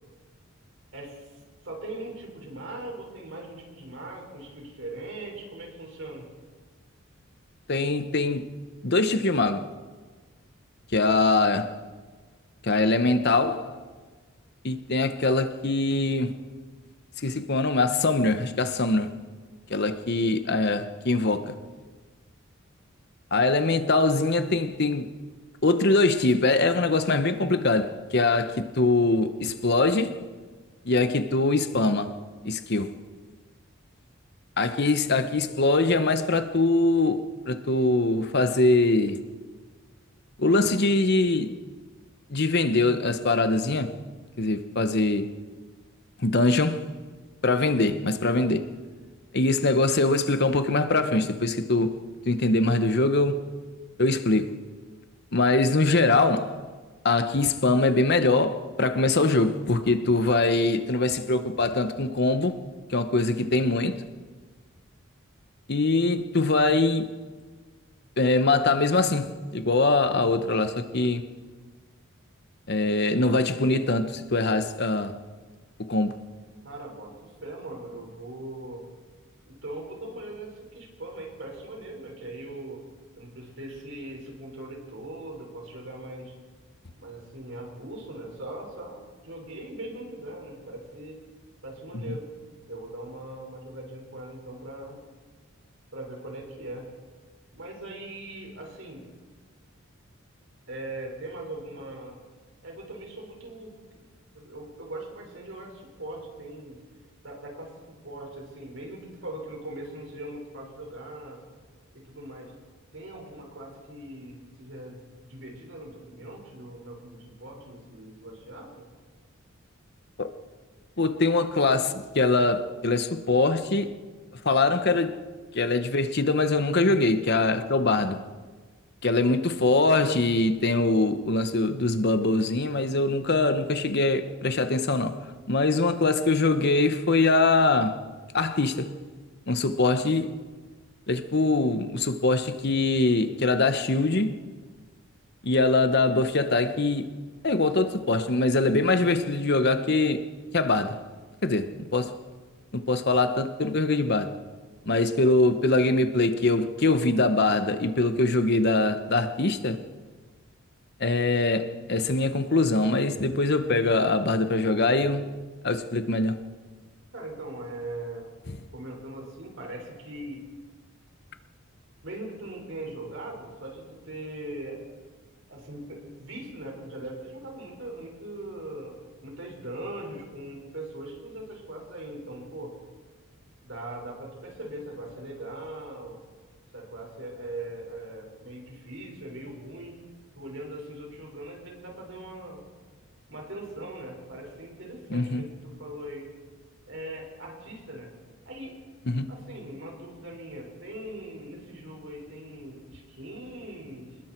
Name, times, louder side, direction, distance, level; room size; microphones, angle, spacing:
voice 1, 0.9-6.3 76.6-77.1 77.4-78.8 79.5-82.8 83.2-86.3 86.9-91.2 91.6-92.3 92.7-95.0 95.9-96.9 97.5-99.0 100.7-102.2 102.6-104.0 104.3-106.8 107.2-107.7 108.0-111.4 111.9-112.5 112.9-118.7 167.1-168.3 168.7-170.4 172.0-174.8 175.5-182.7 183.6-186.2 186.7-190.0 190.4-192.6 193.3-196.3 196.9-198.1 198.5-198.8 199.3-204.2, right 1 dB, 65° right, 5.5 m, -40 dB
voice 2, 7.7-8.5 8.8-9.7 10.9-11.8 12.6-13.7 14.6-16.4 17.2-19.1 19.7-21.5 23.3-25.1 25.6-30.2 30.8-32.2 32.4-33.0 34.6-39.2 40.4-41.6 42.3-43.9 44.4-45.4 46.2-46.9 47.4-48.7 49.3-52.0 52.3-53.4 54.0-54.6 55.3-56.6 57.0-62.6 62.9-64.0 65.7-67.1 68.2-71.3 72.7-75.2 75.8-76.1 91.9-92.0 120.2-120.3 121.0-123.9 124.4-125.2 125.5-128.2 129.0-135.2 135.5-138.0 138.3-138.9 139.5-140.3 141.1-144.4 145.4-147.1 147.4-150.3 150.5-151.0 151.4-152.1 152.7-154.3 154.9-159.8 161.0-165.3 165.6-166.4 195.1-195.4 199.1-199.3, left 2 dB, 55° left, 1.1 m, -23 dB
27.0 x 21.0 x 4.6 m
head